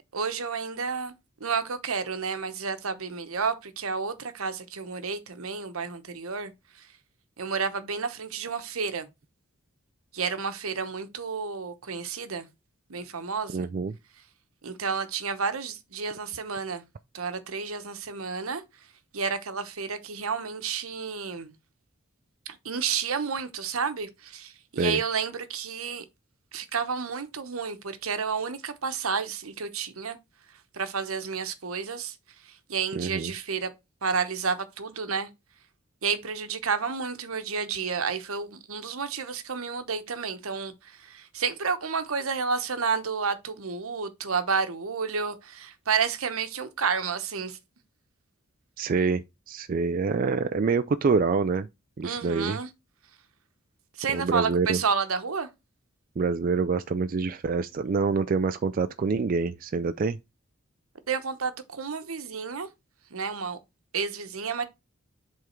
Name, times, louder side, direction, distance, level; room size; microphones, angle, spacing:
voice 1, 0.1-1.1 1.4-6.9 7.4-9.1 10.1-12.5 12.9-13.7 14.6-16.8 17.1-18.9 19.1-21.5 22.5-26.0 26.5-30.2 30.5-33.7 34.0-35.3 36.0-47.6 52.0-52.7 53.9-55.5 61.1-62.7 63.1-63.6 63.9-64.6, right 5 dB, 75° right, 1.0 m, -31 dB
voice 2, 13.5-13.9 24.8-25.0 32.9-33.3 48.8-51.7 52.0-52.6 54.1-54.8 56.2-60.2, right 4 dB, 40° right, 0.3 m, -26 dB
7.9 x 3.6 x 4.4 m
head